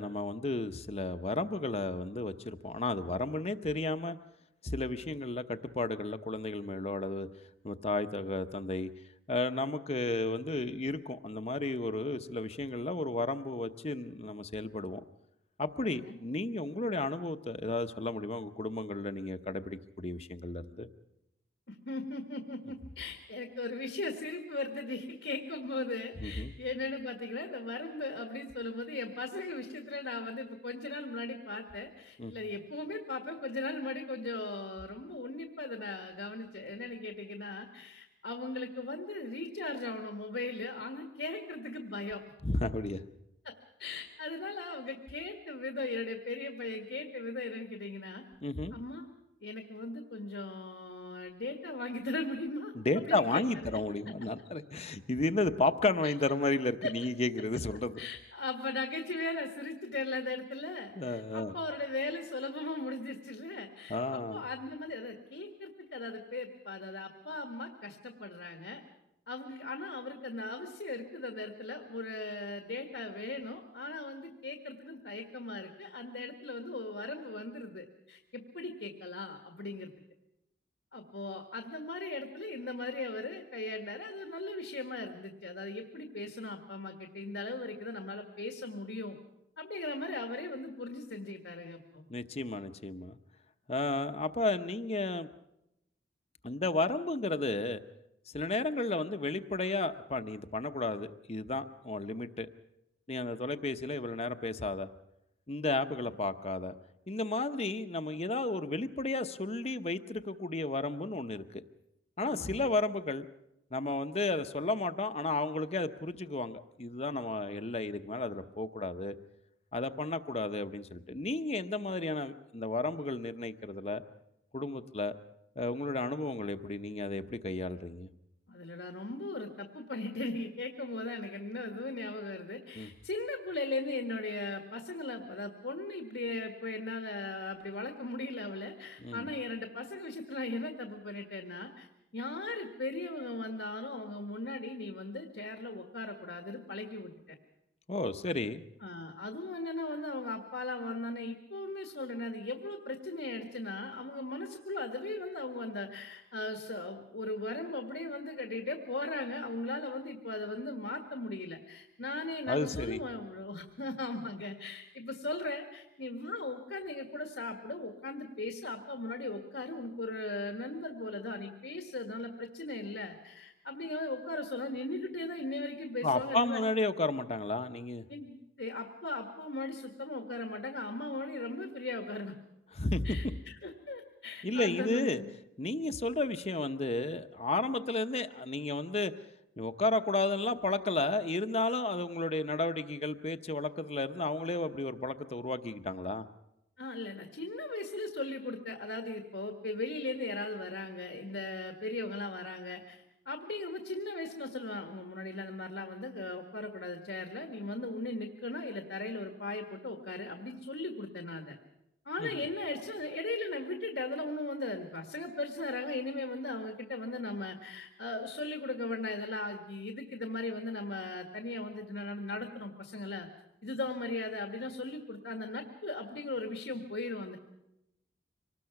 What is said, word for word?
நம்ம வந்து சில வரம்புகள வந்து வச்சிருப்போம். ஆனா, அது வரம்புன்னே தெரியாம சில விஷயங்கள்ல, கட்டுப்பாடுகள்ல குழந்தைகள் மேலோ அல்லது நம்ம தாய், தக தந்தை அ நமக்கு வந்து இருக்கும். அந்த மாரி ஒரு சில விஷயங்கள்ல ஒரு வரம்பு வச்சு நம்ம செயல்படுவோம். அப்படி நீங்க உங்களுடைய அனுபவத்த ஏதாவது சொல்ல முடியுமா? உங்க குடும்பங்கள்ல நீங்க கடைபிடிக்கக்கூடிய விஷயங்கள்ல இருந்து? எனக்கு ஒரு விஷயம் சிரிப்பு வருது நீங்க கேட்கும்போது. ம்ஹ்ம். என்னன்னு பார்த்தீங்கன்னா, இந்த வரம்பு அப்படின்னு சொல்லும்போது, என் பசங்க விஷயத்துல நான் வந்து இப்ப கொஞ்ச நாள் முன்னாடி பார்த்தேன். ம். இல்ல எப்பவுமே பார்ப்பேன். கொஞ்ச நாள் முன்னாடி கொஞ்சம் ரொம்ப உன்னிப்பா அத நான் கவனிச்சேன். என்னன்னு கேட்டீங்கன்னா, அவங்களுக்கு வந்து ரீசார்ஜ் ஆவணும் மொபைலு. ஆனா கேட்கறதுக்கு பயம். அப்படியா? அதனால அவங்க கேட்ட விதம் என்னுடைய பெரிய பையன் கேட்ட விதம் என்னன்னு கேட்டீங்கன்னா, ம்ஹ்ம். "அம்மா எனக்கு வந்து கொஞ்சம் டேட்டா வாங்கி தர முடியுமா?" டேட்டா அப்படின்னு வாங்கி கேட்டான். தர முடியுமா? நல்லா இருக்கு. இது என்னது பாப்கார்ன் வாங்கி தர மாரில இருக்கு நீங்க கேட்கிறது, சொல்றது. அப்ப நகைச்சுவையா நான் சிரிச்சுட்டேன்ல அந்த இடத்துல. அ, அப்ப அ. அவருடைய வேலை சுலபமா முடிஞ்சிருச்சுல்ல. ஆ. அப்போ அந்த மாதிரி அதாவது கேட்கறதுக்கு அதாவது பே அதாவது அப்பா, அம்மா கஷ்டப்படுறாங்க. அவங்க ஆனா அவருக்கு அந்த அவசியம் இருக்குது அந்த இடத்துல. ஒரு டேட்டா வேணும். ஆனா வந்து கேட்கறதுக்கும் தயக்கமா இருக்கு. அந்த இடத்துல வந்து ஒரு வரம்பு வந்துருது. எப்படி கேட்கலாம்? அப்படிங்கிறதுக்கு. அப்போ அந்த மாரி இடத்துல இந்த மாதிரி அவரு கையாண்டாரு. அது ஒரு நல்ல விஷயமா இருந்துச்சு. அதாவது எப்படி பேசணும் அப்பா, அம்மா கிட்ட. இந்த அளவு வரைக்கும் தான் நம்மளால பேச முடியும். அப்படிங்கிற மாரி அவரே வந்து புரிஞ்சு செஞ்சுக்கிட்டாருங்க அப்போ. நிச்சயமா, நிச்சயமா. அ அப்ப நீங்க அந்த வரம்புங்கிறது சில நேரங்கள்ல வந்து வெளிப்படையா, "அப்பா நீ இது பண்ணக்கூடாது. இதுதான் உன் லிமிட்டு. நீ அந்த தொலைபேசியில இவ்வளோ நேரம் பேசாத. இந்த ஆப்புகள பார்க்காத." இந்த மாதிரி நம்ம ஏதாவது ஒரு வெளிப்படையா சொல்லி வைத்திருக்கக்கூடிய வரம்புன்னு ஒண்ணு இருக்கு. ஆனா சில ஆமாங்க. வரம்புகள் நம்ம வந்து அத சொல்ல மாட்டோம். ஆனா அவங்களுக்கே அத புரிஞ்சுக்குவாங்க. இதுதான் நம்ம எல்லை. இதுக்கு மேல அதில போக்கூடாது. அத பண்ணக்கூடாது அப்படின்னு சொல்லிட்டு. நீங்க எந்த மாதிரியான இந்த வரம்புகள் நிர்ணயிக்கிறதுல, குடும்பத்தில அ உங்களுடைய அனுபவங்கள் எப்படி? நீங்க அத எப்படி கையாளுறீங்க? அதுல நான் ரொம்ப ஒரு தப்பு பண்ணிட்டேன். நீங்க கேட்கும்போது தான் எனக்கு இன்னும் இதுவும் ஞாபகம் வருது. ம். சின்ன புள்ளையிலேருந்து என்னுடைய பசங்கள அதாவது பொண்ணு இப்படி இப்ப என்னால அப்படி வளர்க்க முடியல அவள. ஆனா ம். என் ரெண்டு பசங்க விஷயத்துல நான் என்ன தப்பு பண்ணிட்டேன்னா, யாரு பெரியவங்க வந்தாலும் அவங்க முன்னாடி நீ வந்து சேர்ல உட்காரக்கூடாதுன்னு பழக்கி விட்டுட்டேன். ஓ! சரி. ஆ அதுவும் என்னன்னா வந்து அவங்க அப்பாலாம் வந்தானே இப்பவுமே சொல்றேனே, அது எவ்வளோ பிரச்சனை ஆயிடுச்சுன்னா, அவங்க மனசுக்குள்ள அதுவே வந்து அவங்க அந்த அ ச ஒரு வரம்பு அப்படியே வந்து கட்டிக்கிட்டே போறாங்க. அவங்களால வந்து இப்போ அத வந்து மாத்த முடியல. நானே அது நாங்க சரி. சொல்லுவோம் ஆமாங்க. இப்ப சொல்றேன், "நீ வா உட்காந்து எங்க கூட சாப்பிடு, உட்காந்து பேசு, அப்பா முன்னாடி உட்காரு. உனக்கு ஒரு நண்பர் போல தான். நீ பேசு அதனால பிரச்சனை இல்ல." அப்படிங்கிற மாரி உட்கார சொன்னா நின்னுகிட்டே தான் இன்னை வரைக்கும் ஓ! பேசுவாங்க. அப்பா அதனால முன்னாடியே உட்கார மாட்டாங்களா? நீங்க எ அப்பா அப்பா முன்னாடி சுத்தமா உட்கார மாட்டாங்க. அம்மா முன்னாடி ரொம்ப ஃப்ரீயா உட்காருவாங்க. இல்ல அந்த இது மாதிரி. நீங்க சொல்ற விஷயம் வந்து ஆரம்பத்துல இருந்தே நீங்க வந்து உட்காரக்கூடாதுன்னுலாம் பழக்கல. இருந்தாலும் அது உங்களுடைய நடவடிக்கைகள், பேச்சு வழக்கத்துல இருந்து அவங்களே அப்படி ஒரு பழக்கத்த உருவாக்கிக்கிட்டாங்களா? ஆ இல்ல நான் சின்ன வயசுல சொல்லிக் குடுத்தேன். அதாவது இப்போ இப்ப வெளியிலேருந்து யாராவது வராங்க, இந்த பெரியவங்கலாம் வராங்க. அப்படிங்கிறப்ப சின்ன வயசுல நான் சொல்லுவேன், "உங்க முன்னாடிலாம் அந்த மாரிலாம் வந்து க உட்காரக்கூடாது சேர்ல. நீ வந்து ஒண்ணு நிக்கணும், இல்ல தரையில ஒரு பாய போட்டு உட்காரு." அப்படின்னு சொல்லிக் குடுத்தேன் நான் அத. ஆனா ம்ஹ்ம். என்ன ஆயிடுச்சு, இடையில நான் விட்டுட்டேன். அதெல்லாம் ஒண்ணும் வந்து பசங்க பெருசாகுறாங்க. இனிமே வந்து அவங்க கிட்ட வந்து நம்ம அ சொல்லிக் குடுக்க வேண்டாம். இதெல்லாம் இ எதுக்கு இந்த மாரி வந்து நம்ம தனியா வந்து இது ந நடத்தணும் பசங்கள. இதுதான் மரியாதை அப்படிலாம் சொல்லிக் குடுத்தா, அந்த நட்பு அப்படிங்கிற ஒரு விஷயம் போயிரும் அந்த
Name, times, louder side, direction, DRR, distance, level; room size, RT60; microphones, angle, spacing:
voice 1, 0.0-4.2 4.6-7.3 7.6-8.9 9.3-15.0 15.6-20.9 26.2-26.5 32.2-32.3 42.4-43.0 48.4-48.7 52.7-58.0 61.0-61.5 63.9-64.4 92.1-93.2 93.7-95.3 96.4-97.8 98.3-102.5 103.1-104.9 105.5-106.7 107.1-111.6 112.2-113.3 113.7-119.1 119.7-124.0 124.5-125.1 125.6-128.1 132.8-132.9 139.0-139.3 147.9-148.7 162.5-163.0 176.0-178.0 182.8-183.3 184.4-185.2 185.6-189.1 189.6-196.3 212.2-212.4, left 2 dB, 35° left, 11 dB, 0.8 m, -33 dB
voice 2, 15.8-16.2 21.7-42.2 43.4-48.2 48.7-49.1 49.4-53.7 56.0-56.1 56.8-56.9 58.0-68.8 69.3-79.9 80.9-89.2 89.6-92.0 106.1-106.2 112.2-112.7 128.5-141.9 142.1-147.3 148.8-176.6 178.1-182.3 183.0-185.3 196.8-211.6 212.0-223.3 223.6-227.4, left 2 dB, 85° left, 5 dB, 1.6 m, -38 dB
25.0 x 19.5 x 5.9 m, 0.85 s
head